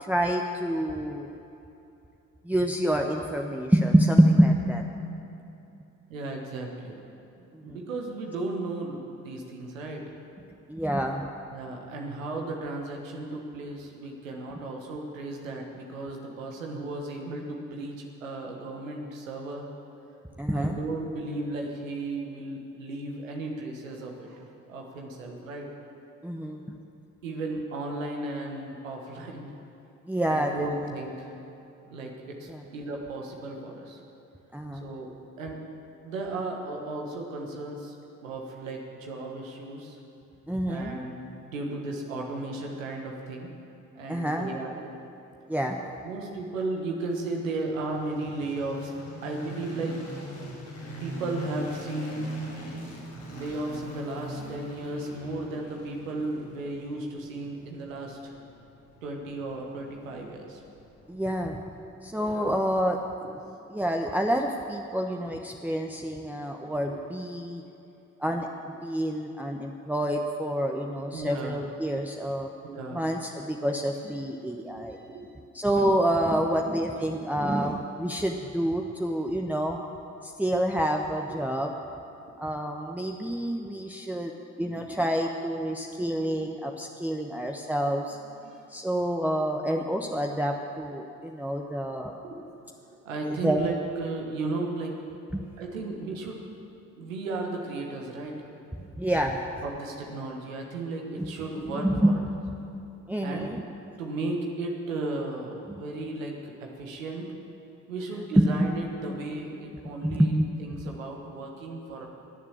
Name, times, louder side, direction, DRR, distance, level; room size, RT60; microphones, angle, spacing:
voice 1, 0.0-1.3 2.4-4.8 7.5-7.8 10.7-11.2 20.4-20.8 26.2-26.6 30.1-30.7 32.5-32.6 34.5-34.9 40.5-41.0 44.1-44.5 45.5-45.8 61.1-61.6 62.0-63.0 63.7-67.6 68.2-72.5 72.9-75.0 75.5-79.8 80.2-81.7 82.4-84.3 84.6-88.2 88.7-92.1 93.3-93.7 95.3-95.4 99.0-99.4 101.2-101.3 101.7-102.1 103.1-103.6 108.4-108.7 110.0-110.5, right 1 dB, 5° right, 1 dB, 1.1 m, -27 dB
voice 2, 6.1-7.0 7.4-10.0 11.5-19.7 20.5-25.7 27.2-29.5 30.3-31.3 31.9-34.0 34.7-35.6 36.0-37.9 38.2-40.0 40.7-43.5 43.9-44.8 46.0-48.9 49.2-50.0 51.0-52.3 53.3-58.3 59.0-60.6 61.9-62.6 66.9-67.0 71.1-71.6 72.6-73.1 74.7-75.3 76.6-76.8 81.3-81.4 88.2-88.7 92.2-92.4 93.0-95.0 95.6-96.4 97.0-98.5 99.6-102.1 103.2-103.5 104.0-107.3 107.9-112.1, right 2 dB, 85° right, 1 dB, 1.4 m, -35 dB
sound 1, 47.7-61.8, left 1 dB, 85° left, 3.3 m, -41 dB
21.0 x 7.4 x 7.3 m, 2.9 s
hypercardioid pair, 40°, 38 cm